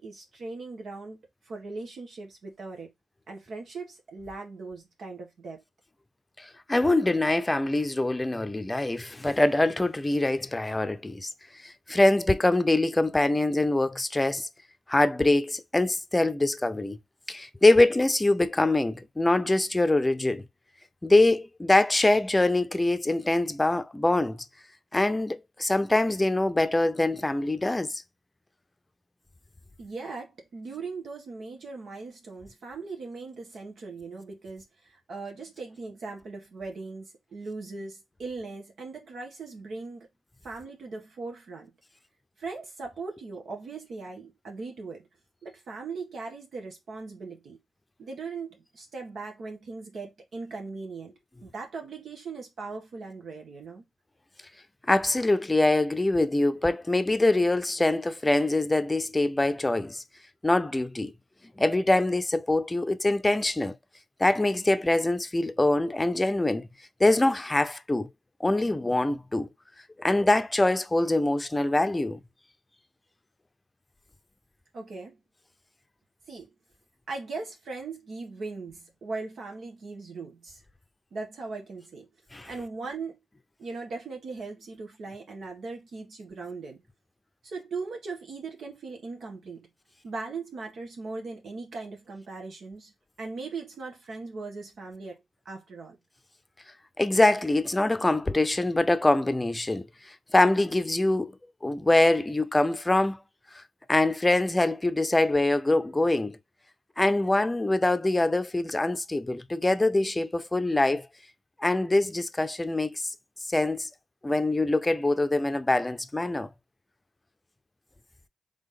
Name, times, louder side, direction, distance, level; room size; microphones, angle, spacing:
voice 1, 0.0-2.9 3.3-5.6 29.8-40.1 40.4-41.7 42.4-45.1 45.4-47.6 48.0-51.1 51.4-53.8 74.7-75.2 76.3-76.5 77.1-80.6 81.1-82.1 82.5-83.2 83.6-86.8 87.4-89.7 90.0-92.9 93.2-96.0, right 3 dB, 70° right, 1.4 m, -39 dB
voice 2, 6.4-11.3 11.6-14.5 14.9-17.0 17.3-20.4 21.0-24.4 24.9-28.0 54.9-60.0 60.4-61.1 61.6-63.8 64.2-66.7 67.0-68.1 68.4-69.5 70.0-72.2 82.3-82.5 97.0-101.3 101.6-103.2 103.9-106.4 107.0-111.1 111.6-113.1 113.5-113.9 114.2-116.5, left 2 dB, 20° left, 0.6 m, -24 dB
3.9 x 3.6 x 3.7 m
cardioid pair, 65°, 0 cm